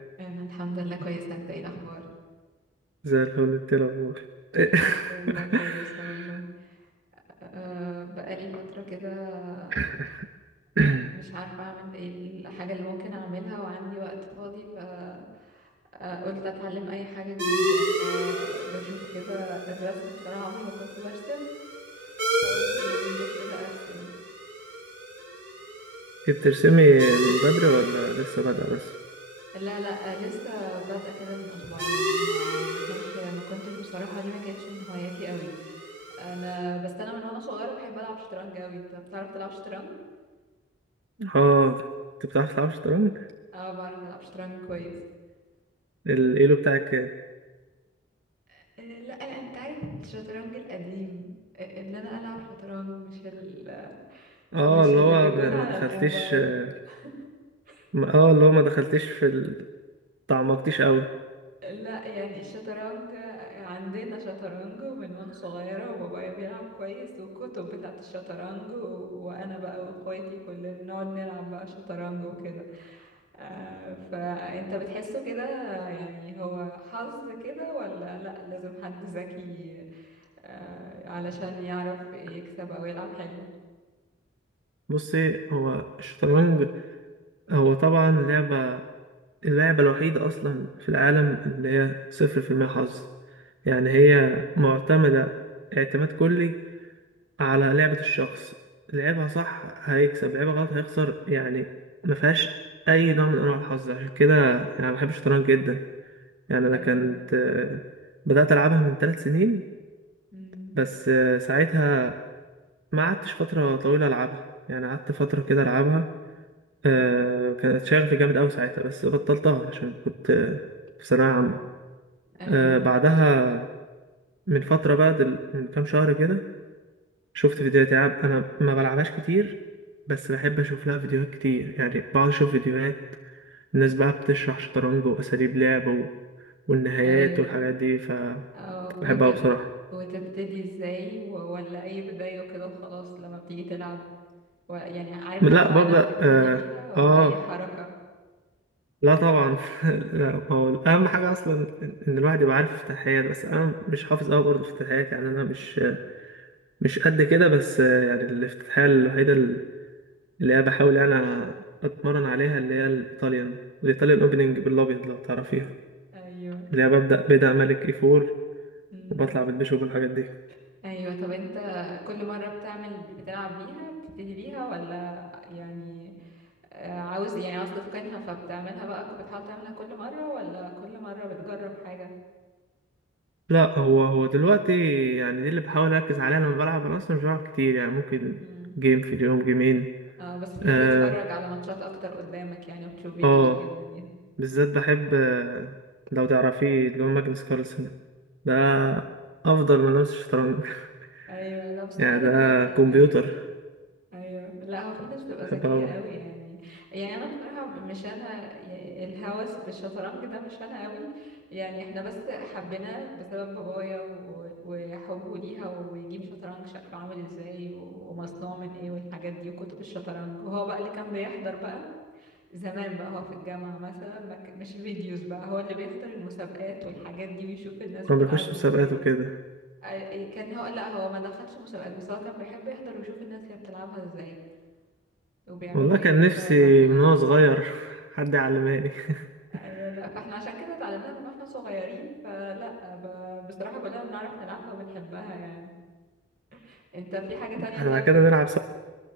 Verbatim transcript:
انا الحمد لله كويسه. انت ايه الاخبار؟ زي الفل، انت ايه الاخبار؟ الحمد لله كويسه والله. أه بقالي فتره كده. مش عارفه اعمل ايه الحاجه اللي ممكن اعملها وعندي وقت فاضي، ف آه، قلت اتعلم اي حاجه جديده، فبشوف كده الرسم. بصراحه عمري ما كنت برسم، فقلت اليومين دول كده ارسم. انت بترسمي من بدري ولا لسه بادئه بس؟ لا لا، لسه بادئه كده من اسبوعين. ما ما كانش ما كنتش بصراحه، دي ما كانتش من هواياتي قوي. انا بس انا من وانا صغيره بحب العب شطرنج قوي. انت بتعرف تلعب شطرنج؟ اه، انت بتعرف تلعب شطرنج؟ اه، بعرف العب شطرنج كويس. الايلو بتاعك كام؟ آه، لا لا، انت عارف الشطرنج القديم، آه، ان انا العب شطرنج، مش ال اه، مش اللي اللي هو بيكون ما على دخلتيش. الموبايل. اه، اللي هو ما دخلتيش في ال... تعمقتيش قوي. لا يعني الشطرنج، عندنا شطرنج ومن وانا صغيرة وبابايا بيلعب كويس، وكتب بتاعت الشطرنج و... وانا بقى واخواتي كلنا نقعد نلعب بقى شطرنج وكده. آه فانت بتحسه كده، يعني هو حظ كده ولا لا لازم حد ذكي آه علشان يعرف يكسب او يلعب حلو؟ بصي، هو الشطرنج هو طبعا لعبة اللعبة الوحيدة أصلا في العالم اللي هي صفر في المية حظ. يعني هي معتمدة اعتماد كلي على لعبة الشخص. لعبها صح هيكسب، لعبها غلط هيخسر، يعني ما فيهاش أي نوع من أنواع الحظ. عشان كده يعني أنا بحب الشطرنج جدا. يعني أنا ايوه. كنت آه، بدأت ألعبها من ثلاث سنين. مم. بس آه، ساعتها ما قعدتش فترة طويلة ألعبها، يعني قعدت فترة كده ألعبها. آه، كانت شغفي جامد أوي ساعتها، بس بطلتها عشان كنت آه، في ثانوية عامة. آه، ايوه. بعدها من فترة بقى دل... من كام شهر كده شفت فيديوهات. يعني انا ما بلعبهاش كتير، بس بحب اشوف لها فيديوهات كتير. يعني بقعد اشوف فيديوهات الناس بقى بتشرح شطرنج واساليب لعب و... والنهايات ايوه. والحاجات دي، اه فبحبها وتب... بصراحة. وتبتدي ازاي و- ولا اي بداية وكده وخلاص لما بتيجي تلعب؟ و... يعني عارف لا، القاعدة ببدأ بتبتدي اه, بيها ولا اي آه حركة؟ لا طبعا. لا، هو اهم حاجة اصلا ان الواحد يبقى عارف افتتاحيات. بس انا مش حافظ قوي برضه افتتاحيات. يعني انا مش مش قد كده. بس آه، يعني الافتتاحية الوحيدة اللي انا بحاول يعني اتمرن عليها اللي هي الايطاليان الايطاليان اوبننج بالابيض، لو تعرفيها. ايوه. اللي هي ببدا بدا ملك اي فور، مم. وبطلع بالبيشوب والحاجات دي. ايوه. طب انت كل مرة بتعمل بتلعب بيها بتبتدي بيها ولا يعني آه، عاوز يعني عاوز تتقنها فبتعملها بقى، بتحاول تعملها كل مرة ولا كل مرة بتجرب حاجة؟ لا، هو هو دلوقتي يعني دي اللي بحاول اركز عليها لما بلعب. انا اصلا مش بلعب كتير، يعني ممكن مم. جيم في اليوم، جيمين. اه بس بتحب اه. تتفرج على ماتشات اكتر قدامك يعني، وتشوف فيديوز آه، وكده ليها؟ بالذات بحب آه، لو تعرفيه اللي هو ماجنس كارلسن ده، افضل من لمس الشطرنج. ايوه. لا بصراحة يعني ده ده ذكي قوي. كمبيوتر. ايوه. لا هو في ناس بتبقى بحبه ذكية أوي. قوي يعني. يعني انا بصراحة مش انا، يعني الهوس بالشطرنج ده مش انا قوي. يعني احنا بس حبيناه بسبب بابايا و- وحبه ليها، ويجيب شطرنج شكله عامل ازاي و- ومصنوع من ايه والحاجات دي، وكتب الشطرنج، وهو بقى اللي كان بيحضر بقى زمان بقى. هو في الجامعة مثلا ما ك- مش فيديوز بقى، هو اللي بيحضر المسابقات والحاجات دي ويشوف الناس هو بتلعب بيخش مسابقات ازاي. وكده. آه، كان هو، لا هو ما دخلش مسابقات، بس هو كان بيحب يحضر ويشوف الناس هي بتلعبها ازاي والله وبيعملوا ايه كان وكده نفسي من وهو وبيحللوا. صغير حد يعلماني. ايوه. لا فاحنا عشان كده اتعلمناها من واحنا صغيرين، فلا ب... بصراحة كلنا بنعرف نلعبها وبنحبها يعني. انت في حاجة تانية احنا بعد طيب كده نلعب بت...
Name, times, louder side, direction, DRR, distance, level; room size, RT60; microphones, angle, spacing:
voice 1, 0.2-2.0 4.5-6.8 7.4-10.0 11.1-15.7 16.0-21.5 22.0-22.1 22.4-24.2 29.5-40.0 43.5-44.9 48.5-56.6 56.9-57.3 57.7-57.8 61.6-83.5 106.7-107.2 110.3-110.8 122.4-122.9 137.0-137.7 138.5-139.4 139.9-144.1 144.7-147.9 166.1-166.7 168.9-169.3 170.8-182.1 188.4-188.8 190.2-194.1 201.3-203.2 204.1-221.9 222.2-229.0 229.8-234.4 235.5-237.5 239.5-245.7 246.5-248.2, equal, 50° right, 1 dB, 6.2 m, -36 dB
voice 2, 3.0-4.2 4.5-6.4 9.7-10.3 10.8-11.1 26.2-28.9 41.2-41.9 42.2-43.2 46.1-47.1 54.5-55.7 56.0-56.7 57.9-59.6 60.3-61.1 84.9-86.7 87.5-88.8 89.4-93.0 93.6-95.3 95.7-96.5 97.4-98.5 98.9-101.6 102.0-102.5 102.9-105.8 106.5-107.8 108.3-109.6 110.8-112.1 112.9-114.4 114.7-116.1 116.8-120.6 121.0-121.6 122.5-123.7 124.5-126.4 127.3-129.5 130.1-133.0 133.7-136.1 136.7-138.4 139.0-139.6 145.4-146.6 146.9-147.3 149.0-156.5 156.8-159.6 160.4-161.5 161.8-163.6 163.8-165.7 166.7-168.3 169.1-170.3 183.5-188.4 188.8-189.9 190.6-191.1 193.2-193.6 194.4-195.7 196.1-197.9 198.4-199.0 199.4-200.9 201.2-201.3 202.0-203.4 205.6-205.9 228.1-229.3 235.7-239.2 247.8-248.6, right 2 dB, 90° right, 10 dB, 1.0 m, -22 dB
sound 1, 17.4-36.5, right 1 dB, 70° right, 7.7 m, -32 dB
25.5 x 21.5 x 7.7 m, 1.3 s
head